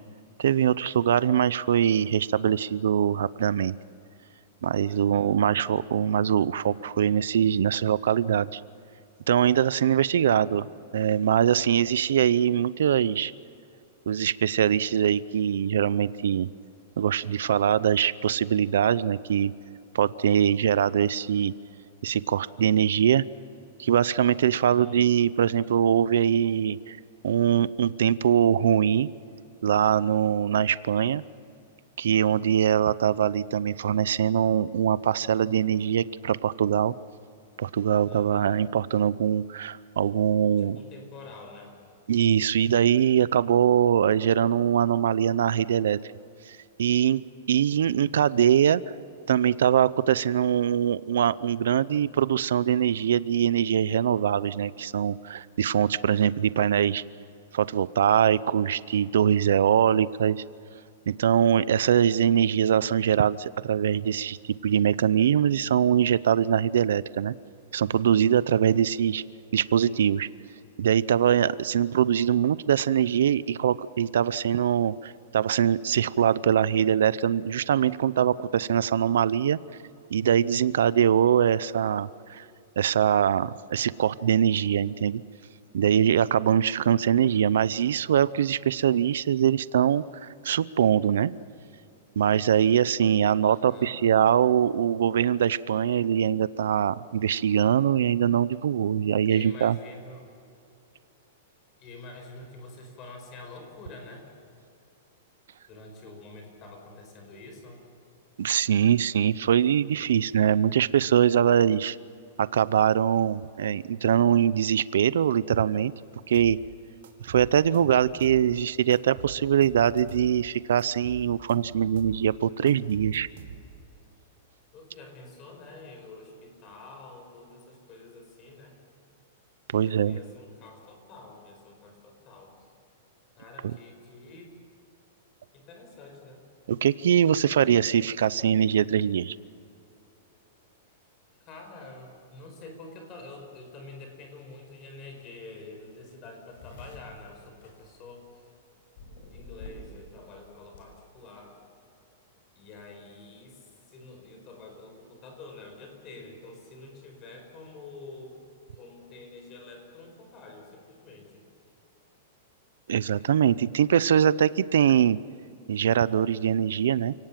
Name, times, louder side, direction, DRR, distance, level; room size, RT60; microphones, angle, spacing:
voice 1, 0.4-3.7 4.6-8.6 9.3-10.7 10.9-13.3 14.1-16.5 17.0-19.5 19.9-21.5 22.0-23.3 23.8-27.0 27.2-29.1 29.6-31.2 32.0-36.9 37.6-40.8 42.1-46.0 46.5-47.2 47.5-48.8 49.3-57.0 57.5-60.4 61.1-67.3 67.7-69.2 69.5-70.3 70.8-79.6 80.1-82.4 82.8-85.2 85.7-91.3 92.2-99.7 108.4-112.0 112.4-115.9 116.3-116.6 117.2-123.3 129.7-130.2 133.6-133.7 136.7-139.4 162.9-165.2 165.7-167.1, right 9 dB, 80° right, 18 dB, 0.6 m, -23 dB
voice 2, 4.9-5.4 24.6-25.0 38.1-38.6 40.6-41.8 93.4-94.0 99.3-100.3 101.8-104.3 105.7-107.8 124.7-128.8 129.8-132.7 133.4-134.5 135.5-136.4 141.5-148.4 149.3-151.6 152.5-158.4 158.7-161.5, left 2 dB, 25° left, 3 dB, 4.9 m, -47 dB
sound 1, 116.3-116.6 117.0-118.5 118.9-120.3 120.8-122.2 122.7-123.9, right 8 dB, 60° right, 2.6 m, -44 dB
sound 2, 145.8-145.9 146.1-148.5 149.0-150.0 150.3-150.8, left 3 dB, 50° left, 6.1 m, -46 dB
29.0 x 18.0 x 7.6 m, 2.6 s
supercardioid pair, 175°, 0 cm